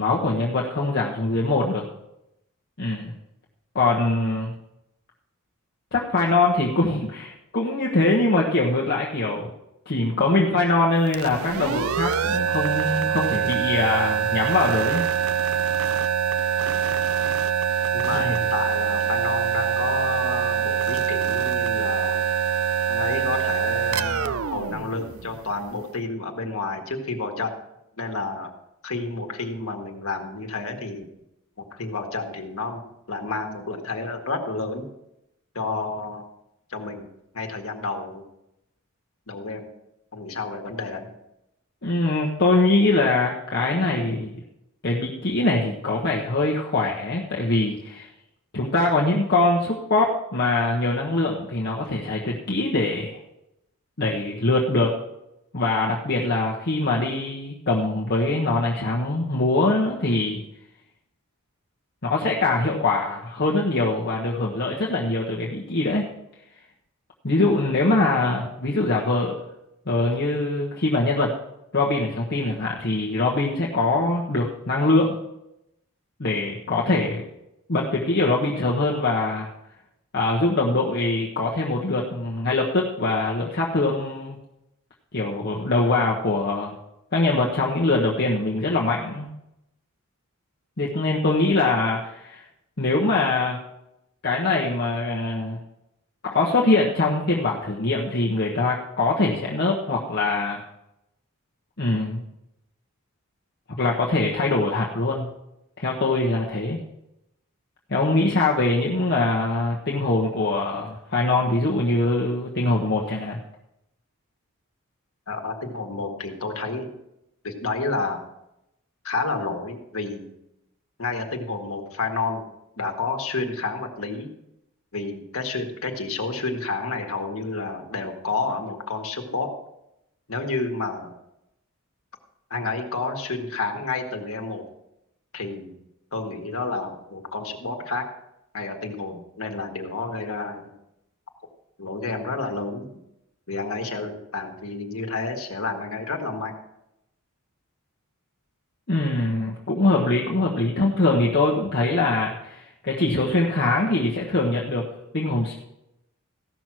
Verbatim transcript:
máu của nhân vật không giảm xuống dưới một được. Ừ. Còn chắc phai non thì cũng cũng như thế, nhưng mà kiểu ngược lại, kiểu chỉ có mình phai non nên là các đồng đội khác cũng không không thể bị uh, nhắm vào được. Nhưng mà hiện tại là phai non đang có bộ bí kỹ như là anh ấy có thể hồi năng lượng cho toàn bộ team ở bên ngoài trước khi vào trận, nên là khi một khi mà mình làm như thế thì một khi vào trận thì nó lại mang một lợi thế rất lớn cho cho mình ngay thời gian đầu đầu game. Không nghĩ sao về vấn đề đấy. Ừ, tôi nghĩ là cái này, cái bí kỹ này thì có vẻ hơi khỏe, tại vì chúng ta có những con support mà nhiều năng lượng thì nó có thể xài tuyệt kỹ để đẩy lượt được, và đặc biệt là khi mà đi cầm với nón ánh sáng múa thì nó sẽ càng hiệu quả hơn rất nhiều và được hưởng lợi rất là nhiều từ cái bí kỹ đấy. Ví dụ nếu mà ví dụ giả vờ uh, như khi mà nhân vật Robin ở trong team chẳng hạn, thì Robin sẽ có được năng lượng để có thể bật tuyệt kỹ của Robin sớm hơn và uh, giúp đồng đội có thêm một lượt ngay lập tức, và lượng sát thương kiểu đầu vào của các nhân vật trong những lượt đầu tiên của mình rất là mạnh. Nên tôi nghĩ là nếu mà cái này mà có xuất hiện trong phiên bản thử nghiệm thì người ta có thể sẽ nerf, hoặc là ừ, hoặc là có thể thay đổi hẳn luôn. Theo tôi là thế. Theo ông nghĩ sao về những uh, tinh hồn của phai non, ví dụ như tinh hồn một chẳng hạn? À, tinh hồn một thì tôi thấy việc đấy là khá là lỗi, vì ngay ở tinh hồn một phai non đã có xuyên kháng vật lý, vì cái xuyên cái chỉ số xuyên kháng này hầu như là đều có ở một con support. Nếu như mà anh ấy có xuyên kháng ngay từ game một thì tôi nghĩ đó là một con support khác ngay ở tinh hồn, nên là điều đó gây ra lỗi game rất là lớn, vì anh ấy sẽ làm vì như thế sẽ làm anh ấy rất là mạnh. Ừ, cũng hợp lý, cũng hợp lý. Thông thường thì tôi cũng thấy là cái chỉ số xuyên kháng thì sẽ thường nhận được tinh hồn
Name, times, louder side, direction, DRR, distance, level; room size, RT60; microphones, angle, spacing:
voice 1, 0.0-1.8 2.8-3.1 3.7-4.5 5.9-9.5 9.9-15.1 18.1-18.3 41.8-44.3 44.8-48.1 48.5-53.2 54.0-54.9 55.5-60.4 62.0-66.1 67.2-69.3 69.9-71.3 71.7-75.2 76.2-77.2 77.7-79.5 80.1-84.4 85.1-86.8 87.1-89.3 90.8-92.4 92.8-93.6 94.2-95.6 96.2-100.6 101.8-102.2 103.8-105.3 105.8-106.8 107.9-113.4 148.9-154.8 155.1-155.5, left 2 dB, 50° left, -3 dB, 1.3 m, -23 dB
sound 1, 11.1-25.7, right 8 dB, 75° right, 0.5 m, -24 dB
voice 2, 17.9-22.3 22.9-27.5 28.0-28.5 28.8-31.1 31.6-32.8 33.1-34.9 35.6-36.2 36.7-38.2 39.3-39.7 40.1-41.1 115.3-116.9 117.4-118.2 119.0-120.3 121.0-122.4 122.8-124.3 124.9-129.5 130.3-131.1 132.5-134.6 135.3-135.8 136.1-138.1 138.5-140.7 141.8-143.0 143.5-146.6, left 3 dB, 75° left, 3 dB, 1.7 m, -30 dB
15.0 x 6.1 x 6.2 m, 0.85 s
head